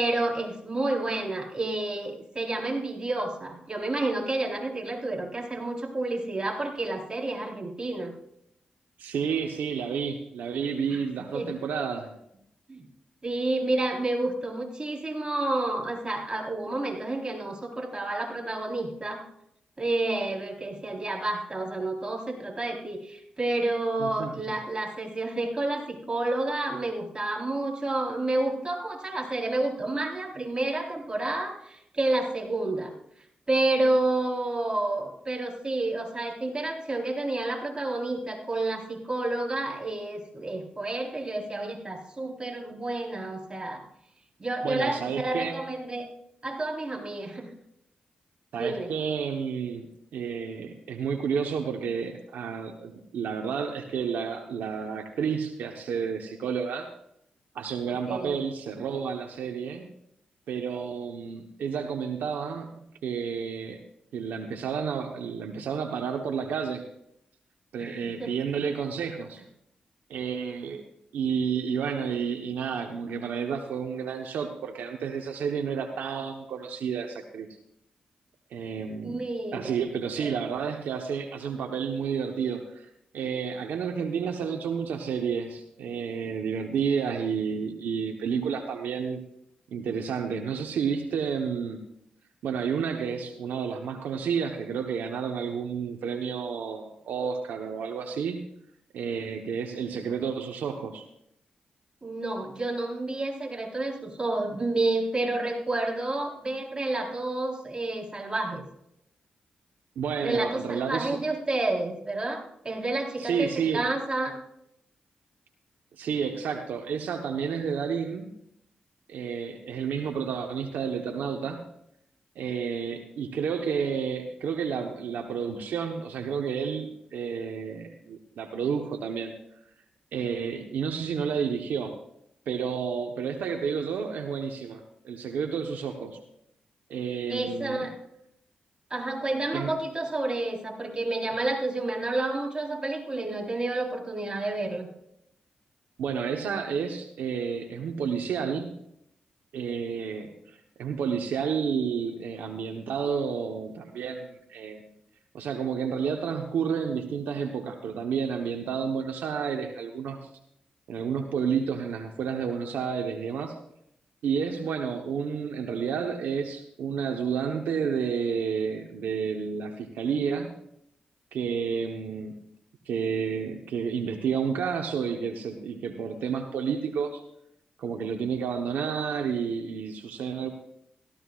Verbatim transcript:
pero es muy buena. Eh, se llama Envidiosa. Yo me imagino que a Yana Retir le tuvieron que hacer mucha publicidad porque la serie es argentina. Sí, sí, la vi, la vi, vi las dos temporadas. Sí, mira, me gustó muchísimo, o sea, hubo momentos en que no soportaba a la protagonista, eh, que decía, ya basta, o sea, no todo se trata de ti, pero la, la sesión con la psicóloga me gustaba mucho, me gustó mucho la serie, me gustó más la primera temporada que la segunda, pero, pero sí, o sea, esta interacción que tenía la protagonista con la psicóloga es, es fuerte. Yo decía, oye, está súper buena, o sea, yo, bueno, yo la, se la recomendé a todas mis amigas. Sabes que eh, es muy curioso porque ah, la verdad es que la, la actriz que hace de psicóloga hace un gran papel, se roba la serie, pero ella comentaba que la empezaron a, la empezaron a parar por la calle eh, pidiéndole consejos. Eh, y, y bueno, y, y nada, como que para ella fue un gran shock porque antes de esa serie no era tan conocida esa actriz. Eh, así, pero sí, la verdad es que hace, hace un papel muy divertido. Eh, acá en Argentina se han hecho muchas series eh, divertidas y, y películas también interesantes. No sé si viste... Bueno, hay una que es una de las más conocidas, que creo que ganaron algún premio Oscar o algo así, eh, que es El secreto de sus ojos. No, yo no vi El secreto de sus ojos, me, pero recuerdo ver Relatos eh, Salvajes. Bueno, Relatos Salvajes relatos... de ustedes, ¿verdad? Es de la chica sí, que sí. se casa. Sí, exacto. Esa también es de Darín, eh, es el mismo protagonista del Eternauta. Eh, y creo que, creo que la, la producción, o sea, creo que él eh, la produjo también. Eh, y no sé si no la dirigió, pero, pero esta que te digo yo es buenísima, El secreto de sus ojos. Eh, esa, ajá, cuéntame un poquito sobre esa, porque me llama la atención, me han hablado mucho de esa película y no he tenido la oportunidad de verla. Bueno, esa es, eh, es un policial, eh, es un policial eh, ambientado también, eh, o sea, como que en realidad transcurre en distintas épocas, pero también ambientado en Buenos Aires, en algunos, en algunos pueblitos en las afueras de Buenos Aires y demás. Y es, bueno, un, en realidad es un ayudante de, de la fiscalía que, que, que investiga un caso y que, se, y que por temas políticos como que lo tiene que abandonar y, y suceden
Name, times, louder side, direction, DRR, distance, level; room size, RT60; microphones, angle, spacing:
voice 1, 0.0-8.1 10.9-11.0 11.3-11.5 12.7-12.8 13.2-19.2 19.8-32.9 33.5-43.8 44.4-46.1 46.4-47.5 48.5-48.9 57.9-58.4 67.8-68.3 79.0-79.7 80.2-80.3 102.0-108.6 110.2-114.4 137.3-137.9 138.9-144.9, right 2 dB, 30° right, -1 dB, 4.1 m, -30 dB
voice 2, 9.0-12.1 24.0-24.4 44.6-45.6 48.5-49.9 50.1-56.9 57.5-59.9 60.5-62.7 63.0-63.8 64.1-66.8 67.7-69.4 70.1-70.8 71.1-77.5 78.5-79.2 79.5-82.9 83.1-89.2 89.7-91.8 92.4-98.4 98.9-101.0 110.0-111.2 113.2-113.9 116.0-118.3 119.1-121.6 122.4-129.3 130.1-131.9 132.5-136.2 136.9-137.9 139.5-139.8 146.0-148.7 149.5-154.8 155.3-160.3 160.9-163.6 164.2-170.5 171.3-172.4 172.8-177.2 177.8-180.5, right 6 dB, 90° right, 4 dB, 1.1 m, -30 dB
16.5 x 14.5 x 2.5 m, 0.75 s
cardioid pair, 55°, 3 cm